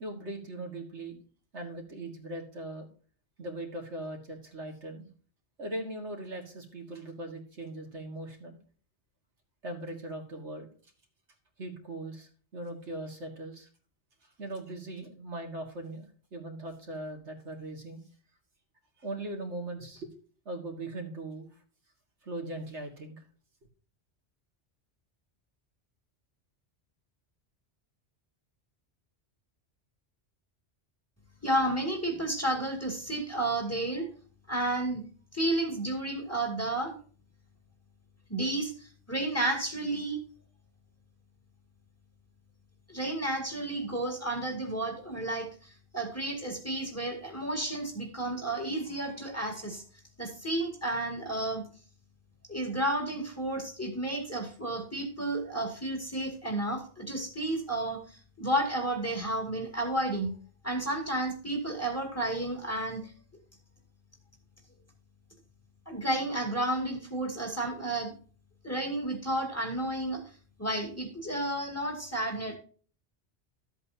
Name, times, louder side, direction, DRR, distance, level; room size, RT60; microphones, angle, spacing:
voice 1, 0.0-1.2 1.5-2.9 3.4-5.1 5.6-8.6 9.6-10.7 11.6-13.7 14.4-18.0 19.0-20.2 20.5-21.5 22.2-23.2, right 1 dB, 90° right, 2 dB, 2.3 m, -40 dB
voice 2, 31.4-34.1 34.5-35.0 35.3-37.0 38.3-40.2 42.9-49.8 50.2-51.6 52.5-60.3 60.6-63.1 65.9-68.1 68.6-70.2 70.6-72.6, right 1 dB, 15° left, 1 dB, 2.4 m, -32 dB
13.0 x 8.2 x 2.8 m, 0.41 s
omnidirectional pair, 1.1 m